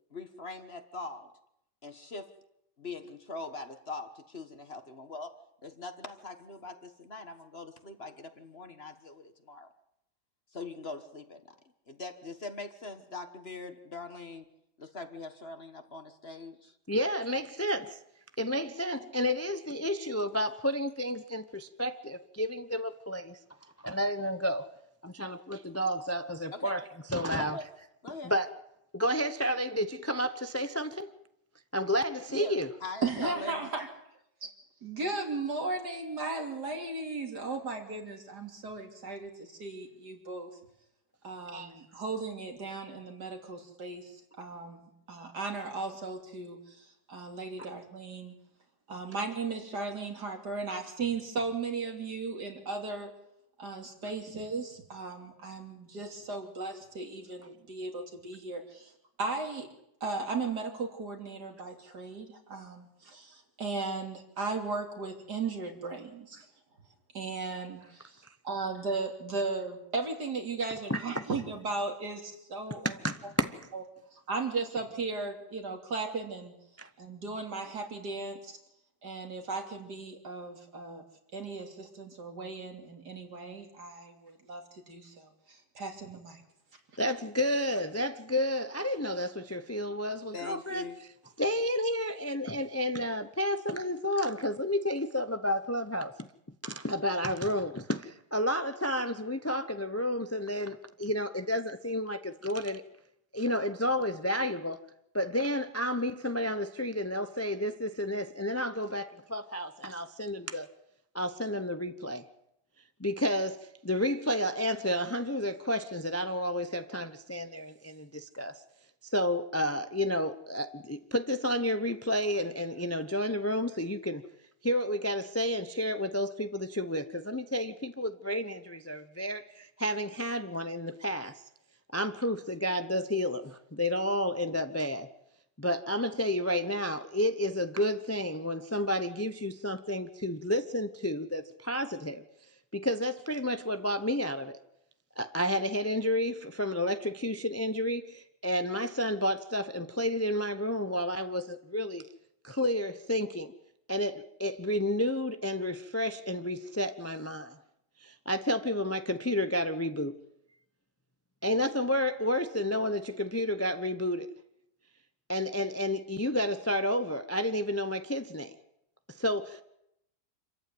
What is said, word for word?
reframe that thought and shift being controlled by the thought to choosing a healthy one. Well, there's nothing else I can do about this tonight. I'm going to go to sleep. I get up in the morning, I deal with it tomorrow. So you can go to sleep at night. If that, does that make sense, Doctor Veer, Darlene? Looks like we have Charlene up on the stage. Yeah, it makes sense. It makes sense. And it is the issue about putting things in perspective, giving them a place, and letting them go. I'm trying to put the dogs out because they're okay. barking so loud. Okay. But go ahead, Charlene. Did you come up to say something? I'm glad to see you. Good morning, my ladies. Oh my goodness. I'm so excited to see you both um, holding it down in the medical space. Um, uh, honor also to uh, Lady Darlene. Uh, my name is Charlene Harper, and I've seen so many of you in other uh, spaces. Um, I'm just so blessed to even be able to be here. I Uh, I'm a medical coordinator by trade, um, and I work with injured brains. And uh, the the everything that you guys are talking about is so important. So I'm just up here, you know, clapping and, and doing my happy dance. And if I can be of, of any assistance or weigh in in any way, I would love to do so. Passing the mic. That's good. That's good. I didn't know that's what your field was. Well, Thank girlfriend, you. Stay in here and and and uh, pass some of this on. Because let me tell you something about Clubhouse, about our rooms. A lot of times we talk in the rooms, and then you know it doesn't seem like it's going in. You know, it's always valuable. But then I'll meet somebody on the street, and they'll say this, this, and this, and then I'll go back to Clubhouse, and I'll send them the, I'll send them the replay. Because the replay will answer a hundred of their questions that I don't always have time to stand there and, and discuss. So, uh, you know, uh, put this on your replay and, and, you know, join the room so you can hear what we got to say and share it with those people that you're with. Because let me tell you, people with brain injuries are very, having had one in the past, I'm proof that God does heal them. They don't all end up bad. But I'm going to tell you right now, it is a good thing when somebody gives you something to listen to that's positive. Because that's pretty much what brought me out of it. I had a head injury from an electrocution injury, and my son bought stuff and played it in my room while I wasn't really clear thinking. And it, it renewed and refreshed and reset my mind. I tell people my computer got a reboot. Ain't nothing wor- worse than knowing that your computer got rebooted. And, and, and you got to start over. I didn't even know my kid's name. So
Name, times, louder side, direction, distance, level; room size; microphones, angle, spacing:
voice 1, 0.1-1.3 1.8-2.3 2.8-5.3 5.6-9.7 10.5-11.5 11.9-14.5 14.8-16.7 26.5-26.8 27.3-27.7 28.0-28.3 32.3-32.5 32.8-33.7 90.3-91.0, left 3 dB, 40° left, 1.6 m, -42 dB
voice 2, 16.9-18.0 18.4-23.4 23.8-24.7 25.0-26.8 27.1-27.6 28.2-28.5 28.9-31.1 31.7-32.7 41.5-41.7 70.9-71.2 72.8-73.7 76.8-76.9 87.0-90.9 91.4-96.3 96.6-102.8 103.3-104.8 105.1-110.7 111.1-112.3 113.0-118.6 119.0-124.2 124.6-131.4 131.9-135.1 135.6-142.2 142.7-144.6 145.2-152.1 152.4-153.5 153.9-157.6 158.0-160.2 161.4-164.3 165.3-168.6 169.1-169.6, left 1 dB, 15° left, 0.5 m, -31 dB
voice 3, 33.0-33.9 34.4-34.5 34.8-40.5 41.2-48.4 48.9-53.1 53.6-58.9 59.2-59.7 60.0-66.5 67.1-72.9 73.7-73.8 74.1-76.5 77.0-78.6 79.0-81.0 81.3-86.4, right 3 dB, 70° right, 3.7 m, -36 dB
27.0 x 14.5 x 9.5 m
omnidirectional pair, 1.8 m